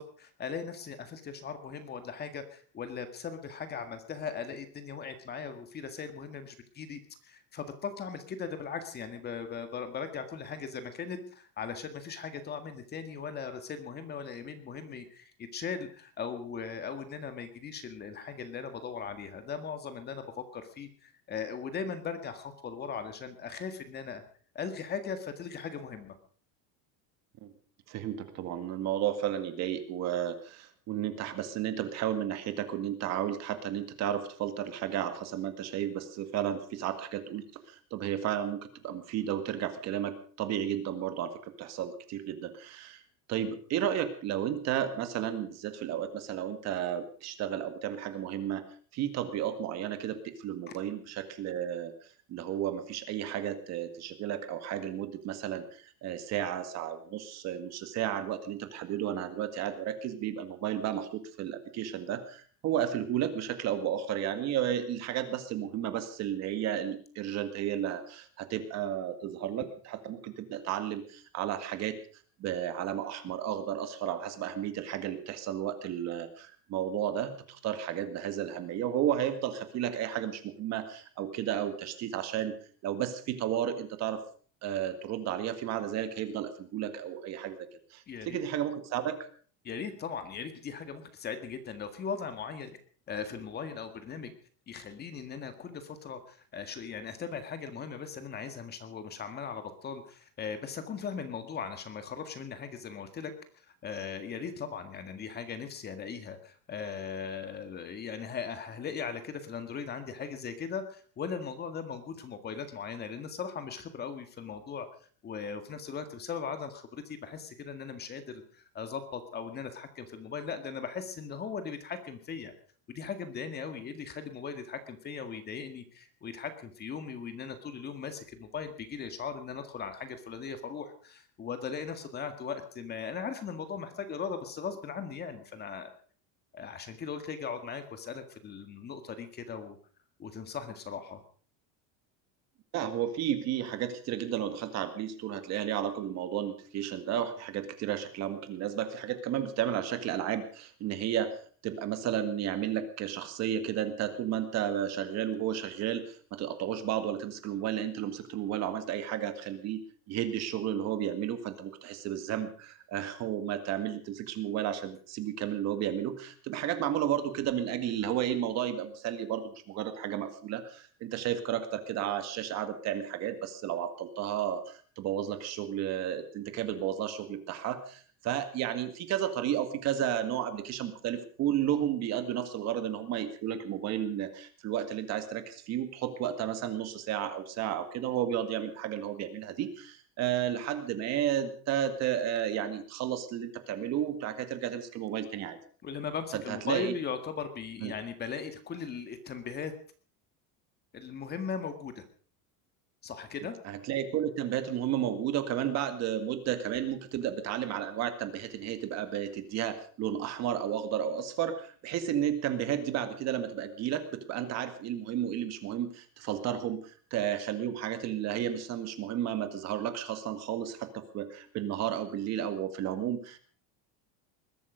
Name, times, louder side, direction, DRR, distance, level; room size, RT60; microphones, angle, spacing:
voice 1, 0.0-7.0 7.3-24.2 24.6-26.2 88.1-88.4 89.6-92.8 93.1-94.3 94.7-114.9 115.2-122.5 122.9-135.9 136.5-139.8 140.2-141.2 195.8-199.7 200.9-202.0 203.0-203.5, left 6 dB, 25° left, 9 dB, 1.9 m, -39 dB
voice 2, 27.9-43.0 43.3-48.6 48.9-51.9 52.3-72.0 72.4-82.6 82.8-84.2 84.6-89.2 142.7-195.6 196.3-196.9 197.8-197.9 203.6-223.4, right 10 dB, 40° right, 10 dB, 2.0 m, -33 dB
21.0 x 12.5 x 5.1 m, 0.43 s
cardioid pair, 165°, 40 cm